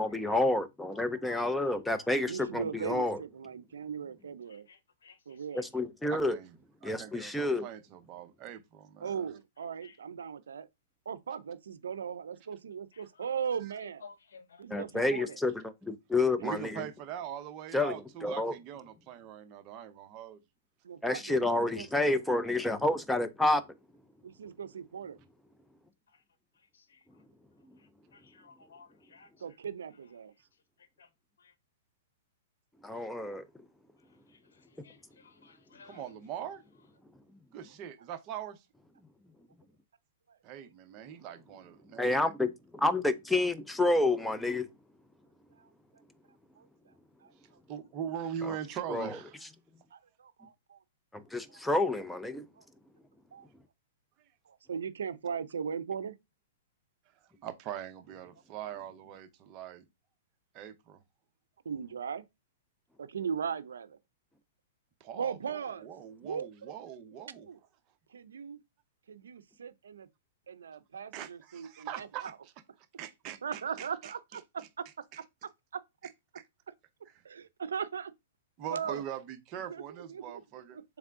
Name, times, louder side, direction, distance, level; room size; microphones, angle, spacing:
voice 1, 0.0-3.2 5.6-6.4 6.8-7.6 14.7-16.8 17.7-17.9 18.2-18.5 21.0-23.6 32.8-33.4 42.0-44.7 48.9-49.1 51.1-52.4, left 2 dB, 5° left, 0.4 m, -29 dB
voice 2, 1.3-2.1 4.5-5.7 9.8-10.0 12.9-13.3 14.0-14.8 15.3-15.4 26.1-26.2 26.7-27.1 27.8-29.3 31.0-31.1 31.4-31.5 34.3-36.0, left 5 dB, 85° left, 0.9 m, -56 dB
voice 3, 2.2-4.7 5.3-5.6 9.0-10.7 11.1-14.0 14.6-15.4 20.8-21.9 24.2-25.2 29.4-30.3 40.3-40.4 45.6-45.7 46.6-46.7 47.2-47.3 49.9-50.8 51.5-51.6 52.6-52.7 53.3-53.5 54.5-56.1 61.6-62.2 63.0-64.0 65.1-65.9 66.2-66.7 67.5-67.6 68.1-68.6 69.1-70.1 70.5-72.3 73.4-74.4 74.8-74.9 77.2-78.1 78.7-79.0 79.7-80.4 80.7-80.8, right 7 dB, 90° right, 0.4 m, -38 dB
voice 4, 6.1-6.6 6.8-9.3 16.4-20.4 32.9-33.1 35.8-36.6 37.5-38.7 40.4-42.1 47.7-49.5 57.4-59.9 60.5-61.0 65.0-67.5 71.1-72.3 73.0-74.1 75.1-75.2 78.6-80.8, right 9 dB, 35° right, 0.7 m, -42 dB
3.6 x 3.2 x 3.6 m
hypercardioid pair, 140°, 0 cm